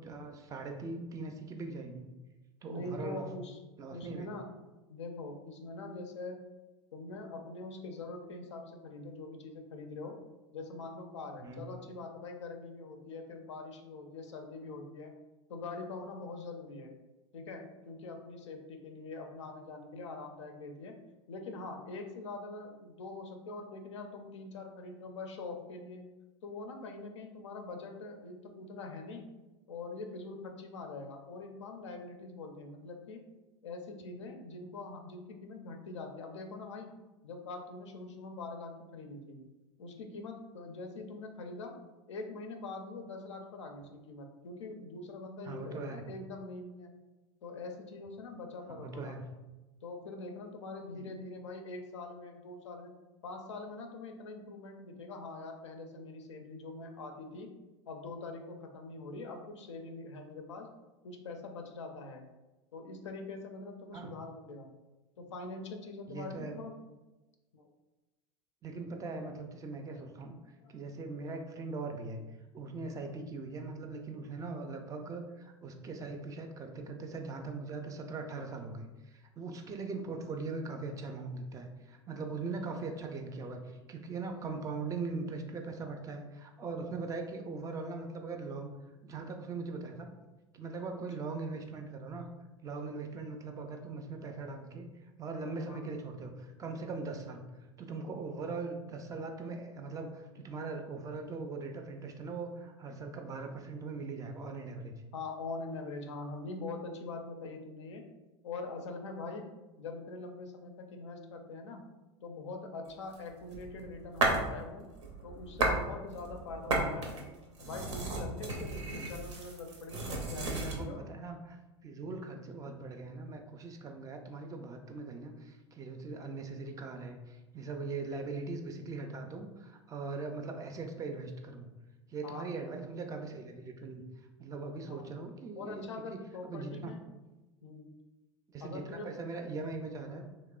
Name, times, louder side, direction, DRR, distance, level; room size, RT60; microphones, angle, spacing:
voice 1, 0.0-2.2 2.6-3.3 3.8-4.4 11.4-11.7 45.4-46.1 48.7-49.3 50.9-51.1 63.9-64.1 66.1-66.6 68.6-70.3 70.7-88.7 89.0-90.1 90.5-92.3 92.6-94.9 95.2-97.5 97.8-104.9 120.4-131.7 132.1-136.9 138.5-140.3, right 3 dB, 25° right, 4 dB, 0.3 m, -41 dB
voice 2, 2.7-3.6 3.9-4.5 4.9-6.4 6.9-10.2 10.5-15.1 15.5-16.9 17.3-20.9 21.3-26.1 26.4-29.3 29.7-33.2 33.6-36.9 37.2-39.4 39.8-41.8 42.1-46.9 47.4-49.2 49.8-52.9 53.2-57.5 57.9-60.7 61.0-62.2 62.7-64.7 65.2-66.7 67.5-67.7 70.6-70.8 91.2-91.3 95.5-95.9 105.1-108.0 108.4-109.5 109.8-111.9 112.2-114.9 115.2-117.3 117.6-121.1 132.2-132.5 134.9-135.1 135.6-137.0 137.6-137.9 138.6-139.3, left 3 dB, 90° left, 4 dB, 0.4 m, -43 dB
sound 1, 113.1-114.5 114.9-115.8 116.1-120.8, right 2 dB, 85° right, 0.6 m, -34 dB
2.9 x 2.1 x 2.3 m, 1.1 s
hypercardioid pair, 100°, 15 cm